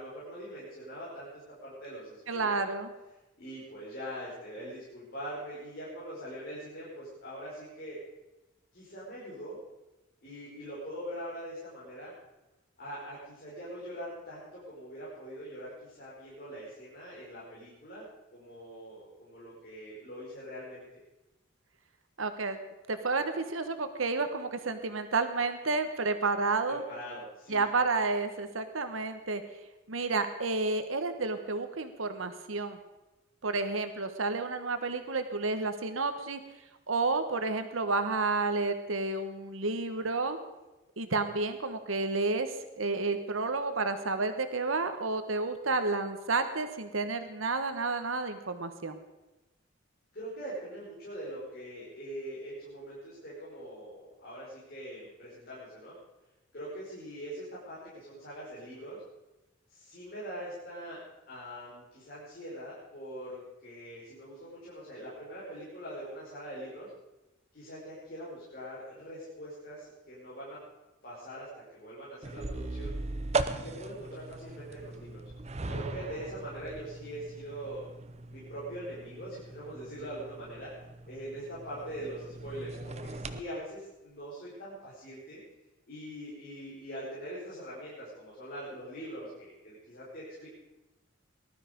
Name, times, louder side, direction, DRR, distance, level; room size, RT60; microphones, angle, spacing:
voice 1, 0.0-2.6 3.4-8.0 8.7-9.6 10.2-12.1 12.8-18.0 18.3-21.0 26.7-27.7 50.1-56.0 56.5-59.0 59.7-61.0 61.3-66.9 67.5-70.6 71.0-72.9 73.5-75.2 75.7-77.8 78.3-80.7 81.1-85.4 85.9-90.5, equal, 50° left, -7 dB, 5.3 m, -43 dB
voice 2, 2.3-2.9 22.2-22.6 22.9-26.8 27.5-29.4 29.9-32.8 33.4-36.4 36.9-40.4 41.0-49.0, right 3 dB, 85° right, 8 dB, 1.2 m, -31 dB
sound 1, 72.2-83.4, right 3 dB, 35° right, 0.8 m, -39 dB
19.5 x 12.5 x 5.2 m, 1.0 s
head